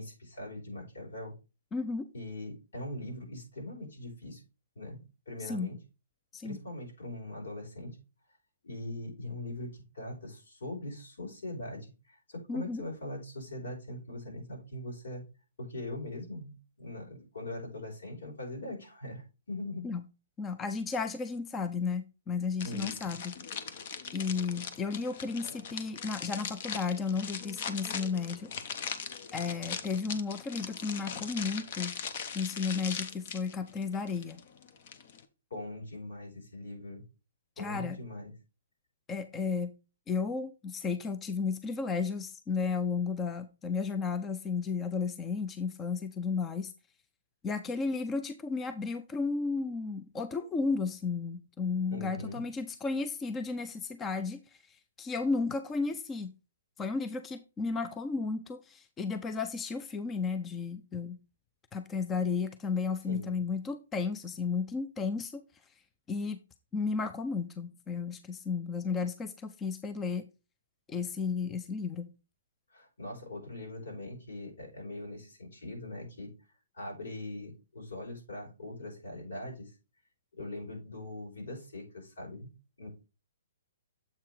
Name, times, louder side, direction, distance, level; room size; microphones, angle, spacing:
voice 1, 0.0-1.3 2.1-4.4 4.8-5.8 6.4-8.0 8.6-15.2 15.6-19.9 22.6-23.1 35.5-37.0 37.6-38.3 51.9-52.4 63.1-63.4 72.7-76.3 76.7-79.7 80.4-82.5 82.8-82.9, left 1 dB, 80° left, 4.5 m, -41 dB
voice 2, 1.7-2.1 5.4-5.7 6.3-6.6 12.5-12.8 19.8-20.0 20.4-23.3 24.1-28.5 29.3-32.0 32.3-34.4 37.6-38.0 39.1-39.8 40.1-46.7 47.4-54.4 54.7-56.3 56.8-61.2 61.7-65.4 66.1-66.4 66.7-70.3 70.9-72.1, left 4 dB, 15° left, 0.5 m, -33 dB
sound 1, 22.6-35.2, left 7 dB, 50° left, 0.9 m, -40 dB
7.5 x 3.6 x 4.7 m
hypercardioid pair, 145°, 0 cm